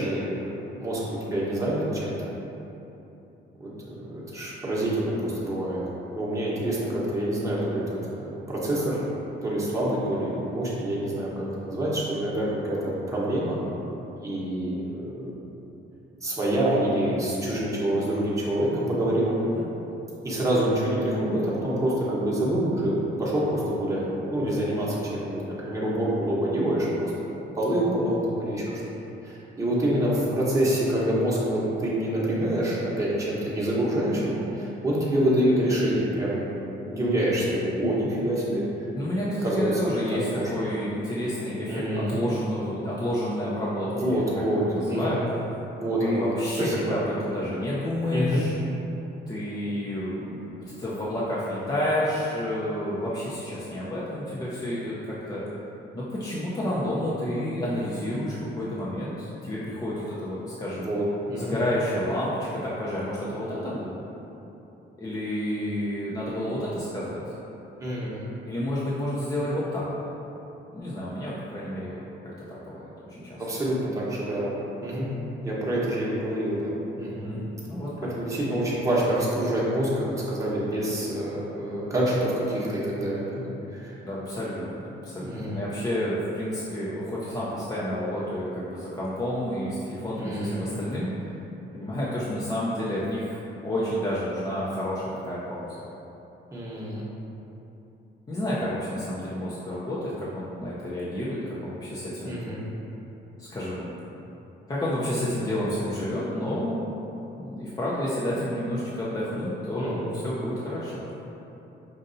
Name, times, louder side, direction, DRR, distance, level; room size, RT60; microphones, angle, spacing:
voice 1, 0.0-2.3 3.6-5.8 6.1-9.1 9.4-13.6 14.2-15.4 16.2-19.3 20.2-24.0 24.3-27.1 27.5-28.8 29.2-36.5 36.8-38.9 39.4-40.5 41.6-42.2 44.0-44.6 44.9-45.2 45.8-47.0 48.1-48.4 60.8-61.6 67.8-68.3 73.4-75.1 75.4-77.4 78.1-83.4 83.7-84.0 85.2-85.6 90.2-90.6 96.5-97.0 102.2-102.6 108.3-108.4 109.8-110.1, right 1 dB, 15° right, -7 dB, 1.0 m, -26 dB
voice 2, 38.9-45.2 46.0-48.6 49.3-55.4 55.9-60.9 61.4-64.0 65.0-67.2 68.4-70.1 70.7-72.0 72.5-73.4 77.2-78.2 84.0-91.4 91.7-95.8 98.3-102.5 103.4-103.9 104.7-106.9 107.3-111.1, left 1 dB, 20° left, -8 dB, 0.6 m, -30 dB
5.3 x 2.6 x 2.6 m, 3.0 s
cardioid pair, 90°, 20 cm